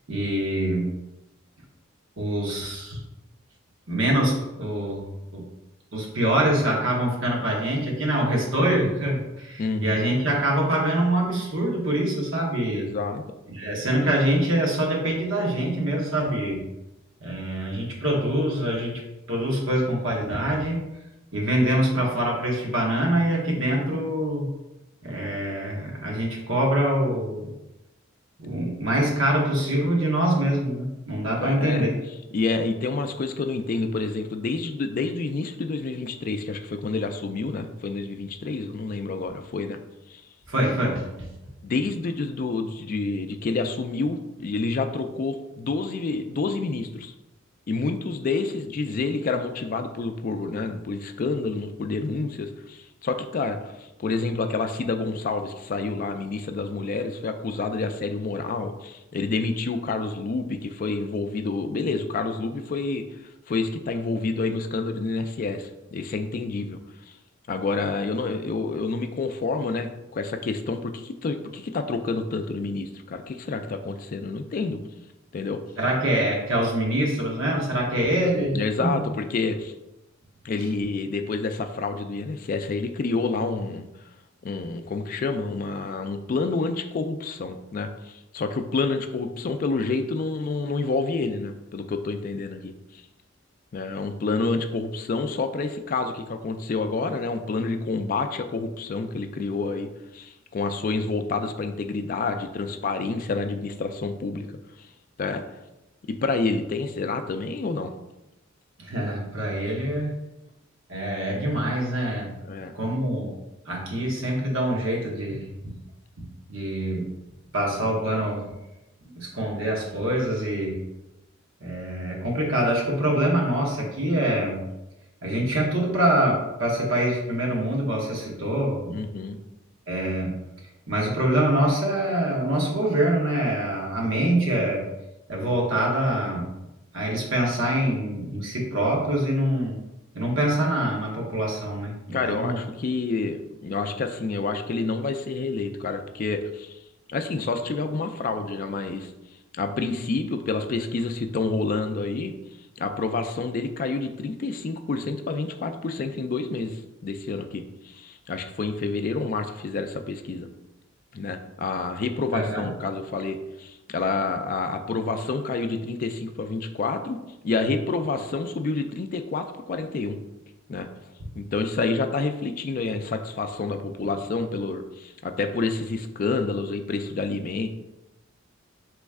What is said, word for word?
E os menos, o- o- os piores acabam ficando com a gente aqui, né? O Restolho. E a Uhum. gente acaba pagando um absurdo por isso, sabe? Exato. É, sendo que a gente é, só depende da gente mesmo, sabe? É, a gente produz, a gente produz coisas com qualidade e vendemos para fora a preço de banana e aqui dentro é, a gente cobra o, o mais caro possível de nós mesmos, né? Não dá para É. entender. E, é, e tem umas coisas que eu não entendo, por exemplo, desde, do- desde o início de dois mil e vinte e três, que acho que foi quando ele assumiu, né? Foi em dois mil e vinte e três? Eu não lembro agora, foi, né? Foi, foi. Desde de, do- de, de que ele assumiu, ele já trocou doze doze ministros. E muitos desses diz ele que era motivado por, por, né, por escândalos, por denúncias. Só que, cara, por exemplo, aquela Cida Gonçalves que saiu lá, ministra das Mulheres, foi acusada de assédio moral. Ele demitiu o Carlos Lupe, que foi envolvido. Beleza, o Carlos Lupe foi, foi esse que está envolvido aí no escândalo do I N S S. Esse é entendível. Agora, eu não, eu, eu não me conformo, né, com essa questão. Por que que, tá- por que que tá trocando tanto de ministro, cara? O que que será que tá acontecendo? Eu não entendo, entendeu? Será que é, que é os ministros, né? Será que é ele? Exato, porque ele, depois dessa fraude do I N S S, aí ele criou lá um, um como que chama? Uma, um plano anticorrupção, né? Só que o plano anticorrupção, pelo jeito, não, não, não envolve ele, né? Pelo que eu tô entendendo aqui. É um plano anticorrupção só para esse caso aqui que aconteceu agora, né? Um plano de combate à corrupção que ele criou aí, com ações voltadas para integridade, transparência na administração pública, né? E para ele tem, será também ou não? É, para ele é, é demais, né? É. Como aqui sempre dá um jeito de, de passar o pano, esconder as coisas e é complicado. Acho que o problema nosso aqui é a gente tinha tudo para para ser país de primeiro mundo, igual você citou, Uhum. mas o problema nosso é o nosso governo, né? A, a mente é, é voltada a, a eles pensar em, em si próprios e não, e não pensar na, na população, né? Cara, eu Então, acho que eu acho que assim, eu acho que ele não vai ser reeleito, cara, porque assim, só se tiver alguma fraude, né? Mas a princípio, pelas pesquisas que estão rolando aí, a aprovação dele caiu de trinta e cinco por cento para vinte e quatro por cento em dois meses desse ano aqui. Acho que foi em fevereiro ou março que fizeram essa pesquisa, né? A reprovação, no é, caso eu falei, ela, a aprovação caiu de trinta e cinco para vinte e quatro e a reprovação subiu de trinta e quatro para quarenta e um, né? Então isso aí já está refletindo aí a insatisfação da população pelo, até por esses escândalos aí, preço de alimento.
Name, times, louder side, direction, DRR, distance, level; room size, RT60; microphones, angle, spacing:
voice 1, 0.1-0.9 2.2-3.0 3.9-5.1 5.3-5.4 5.9-12.9 13.5-16.6 17.2-19.0 19.3-20.8 21.3-24.5 25.0-27.5 28.4-31.9 40.5-41.1 75.8-79.0 108.8-110.2 110.9-112.3 112.7-113.3 113.7-115.8 116.2-117.1 117.5-118.5 119.0-120.8 121.6-124.6 125.2-129.0 129.9-130.4 130.9-134.8 135.3-136.5 136.9-139.8 140.1-142.6 162.3-162.7, right 1 dB, 75° right, -1 dB, 1.1 m, -25 dB
voice 2, 9.6-10.0 12.7-13.2 31.4-31.9 32.3-39.8 40.1-40.2 41.6-47.1 47.7-63.0 63.5-66.8 67.5-74.8 75.3-75.6 78.5-79.7 80.4-83.9 84.4-93.0 93.7-99.9 100.1-104.5 105.2-105.4 106.1-107.9 112.4-112.7 128.9-129.4 142.1-146.8 147.1-149.1 149.5-152.3 152.8-160.5 161.1-167.2 167.4-170.2 170.7-170.9 171.4-177.7, left 3 dB, 45° left, 7 dB, 0.3 m, -28 dB
4.2 x 3.1 x 3.5 m, 0.95 s
head